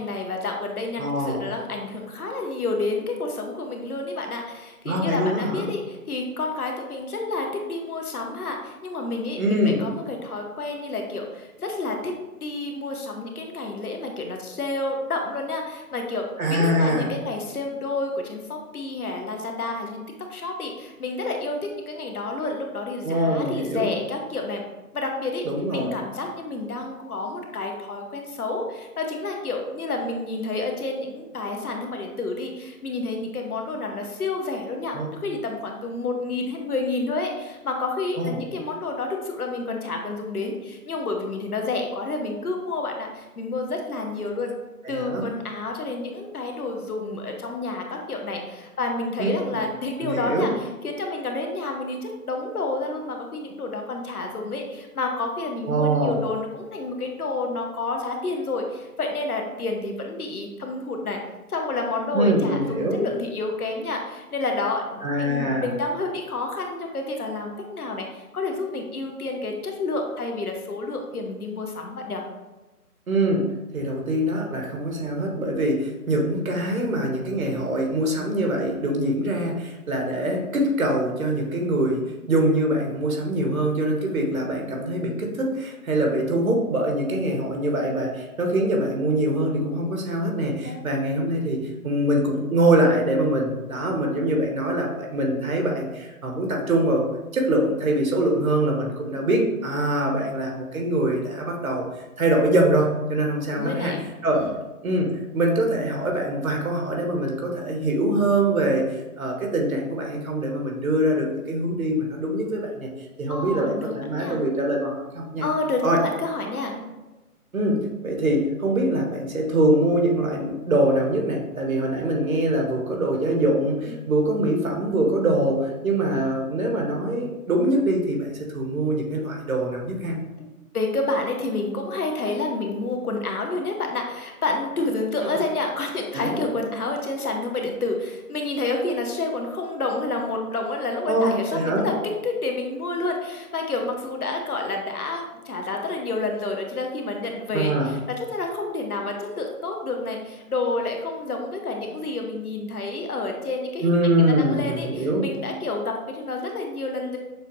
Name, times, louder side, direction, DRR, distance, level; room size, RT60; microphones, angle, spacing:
voice 1, 0.0-12.1 12.4-24.6 24.9-25.4 25.7-44.5 44.9-61.2 61.5-72.2 90.6-90.8 103.5-104.0 104.4-104.5 113.3-114.4 115.4-116.8 123.8-124.0 130.7-141.9 142.2-148.0 148.3-157.2, left 3 dB, 70° left, 3 dB, 1.0 m, -29 dB
voice 2, 1.0-1.4 4.9-5.7 9.4-9.8 16.4-17.1 23.0-23.9 25.4-25.9 34.9-35.1 38.2-38.4 44.8-45.2 49.2-49.3 50.0-50.5 55.7-56.2 62.1-63.0 65.0-65.7 73.1-101.9 102.2-103.9 104.2-104.4 104.8-108.9 109.2-112.9 113.2-115.4 115.8-116.0 117.5-130.2 136.1-136.4 141.1-141.9 147.5-147.9 153.8-155.3, right 1 dB, 60° right, 1 dB, 1.2 m, -23 dB
6.5 x 2.5 x 3.1 m, 1.1 s
figure-of-eight pair, 165°, 46 cm